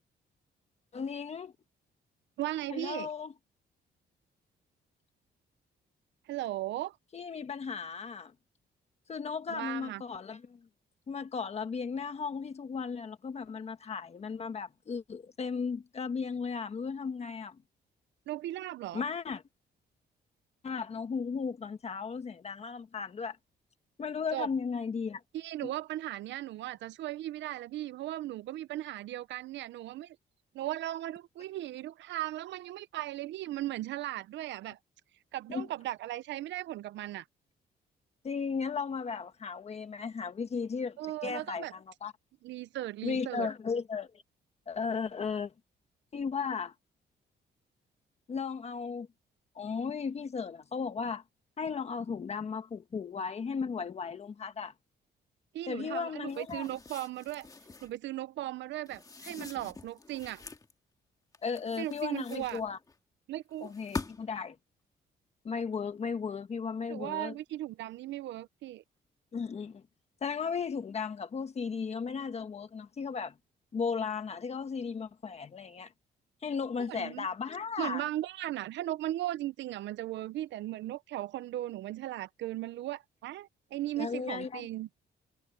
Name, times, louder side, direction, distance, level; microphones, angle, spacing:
voice 1, 0.9-1.5 2.7-3.3 7.1-8.3 9.1-10.6 11.1-17.6 18.9-19.4 20.6-23.4 24.0-25.2 25.6-25.7 35.5-35.7 38.2-42.1 43.0-44.1 44.7-45.5 46.1-46.7 48.3-49.1 49.5-51.2 51.6-54.7 55.7-56.7 61.4-62.8 63.6-64.6 65.4-67.3 69.3-69.8 70.2-73.3 73.7-75.9 76.4-78.0 84.0-84.7, left 5 dB, 35° left, 1.4 m, -35 dB
voice 2, 2.4-3.1 6.3-7.0 9.5-10.0 18.3-19.0 24.3-24.5 25.3-30.2 30.5-34.8 35.3-37.2 41.0-41.7 42.4-43.5 55.5-57.5 57.8-60.4 61.8-62.6 63.3-63.7 66.9-68.8 76.9-77.3 77.8-84.9, right 14 dB, 85° right, 0.6 m, -37 dB
sound 1, 56.3-58.0 58.8-60.7 61.3-62.9 63.6-64.4, left 3 dB, 20° left, 1.9 m, -44 dB
cardioid pair, 145°, 18 cm